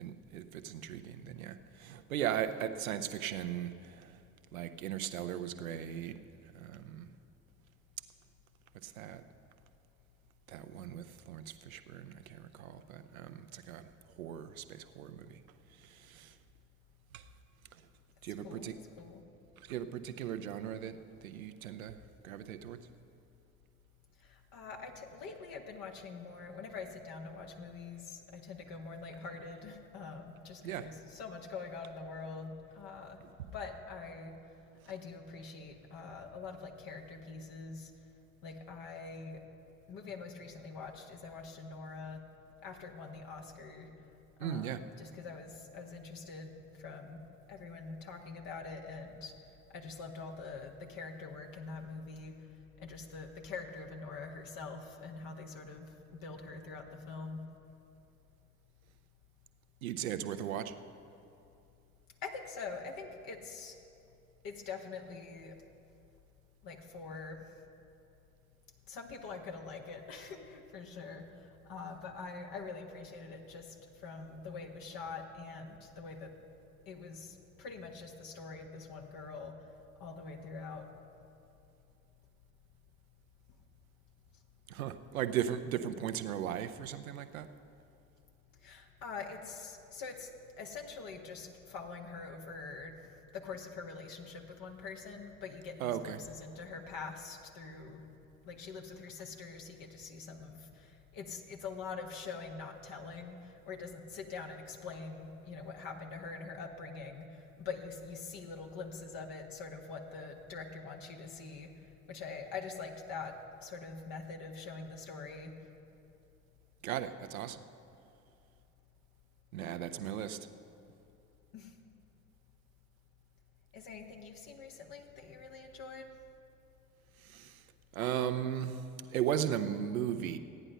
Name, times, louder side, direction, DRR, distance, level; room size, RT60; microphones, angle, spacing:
voice 1, 0.0-4.1 4.5-6.2 6.5-7.1 8.8-9.2 10.5-13.9 14.2-15.4 15.8-16.3 17.1-17.2 18.2-18.8 19.6-22.0 22.2-22.8 30.6-30.9 44.4-44.8 59.8-60.7 84.7-87.5 95.8-96.2 116.8-117.6 119.5-120.4 127.2-127.6 127.9-128.8 129.1-130.4, right 10 dB, 80° right, 10 dB, 0.6 m, -37 dB
voice 2, 18.4-19.2 24.5-33.2 33.5-34.3 34.9-37.9 38.4-39.4 39.9-42.2 42.6-43.9 44.4-47.2 47.5-49.3 49.7-52.3 52.8-55.9 56.2-57.4 62.2-63.7 64.4-65.5 66.6-67.5 68.9-71.2 71.6-73.7 74.0-76.3 76.9-79.5 80.0-80.9 88.6-90.3 90.6-92.9 93.3-98.0 98.4-100.9 101.1-103.4 103.7-107.3 107.6-111.7 112.1-113.3 113.6-115.5 121.5-121.7 123.7-126.0, left 4 dB, 55° left, 2 dB, 1.5 m, -44 dB
15.0 x 9.8 x 5.5 m, 2.6 s
figure-of-eight pair, 50°, 41 cm